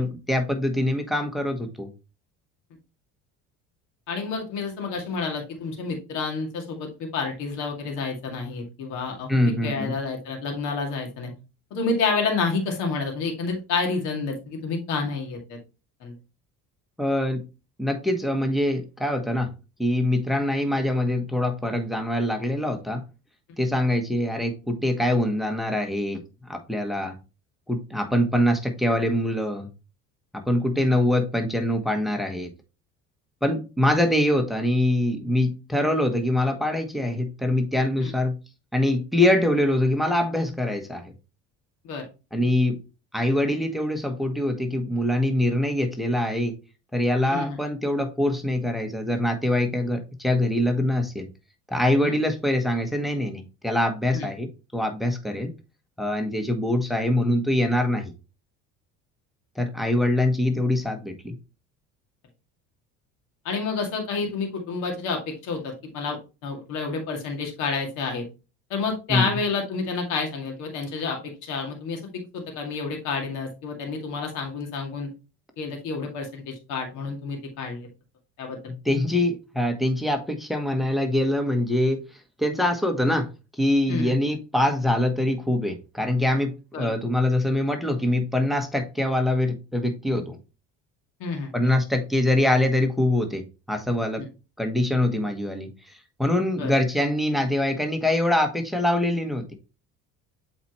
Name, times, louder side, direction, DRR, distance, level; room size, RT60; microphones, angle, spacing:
voice 1, 0.0-1.9 9.3-10.0 17.0-17.4 17.8-19.5 19.8-23.0 23.6-26.2 26.5-27.2 27.7-29.7 30.3-32.5 33.4-38.4 38.7-41.1 42.3-42.8 43.1-46.5 46.9-51.3 51.7-54.5 54.7-55.5 56.0-58.1 59.6-61.4 69.1-69.3 78.7-82.0 82.4-83.3 83.5-90.4 91.5-94.2 94.6-99.5, left 1 dB, ahead, 5 dB, 1.2 m, -24 dB
voice 2, 4.1-9.3 9.6-11.3 11.7-15.6 16.0-16.1 38.0-38.1 41.8-42.1 47.3-47.6 54.1-54.3 63.4-68.2 68.7-72.0 72.3-75.1 75.6-77.9 78.4-78.6 83.9-84.1 86.7-86.9 91.2-91.5 94.2-94.3 96.6-96.7, left 4 dB, 75° left, 2 dB, 2.2 m, -29 dB
7.8 x 4.3 x 3.1 m, 0.30 s
supercardioid pair, 100°, 31 cm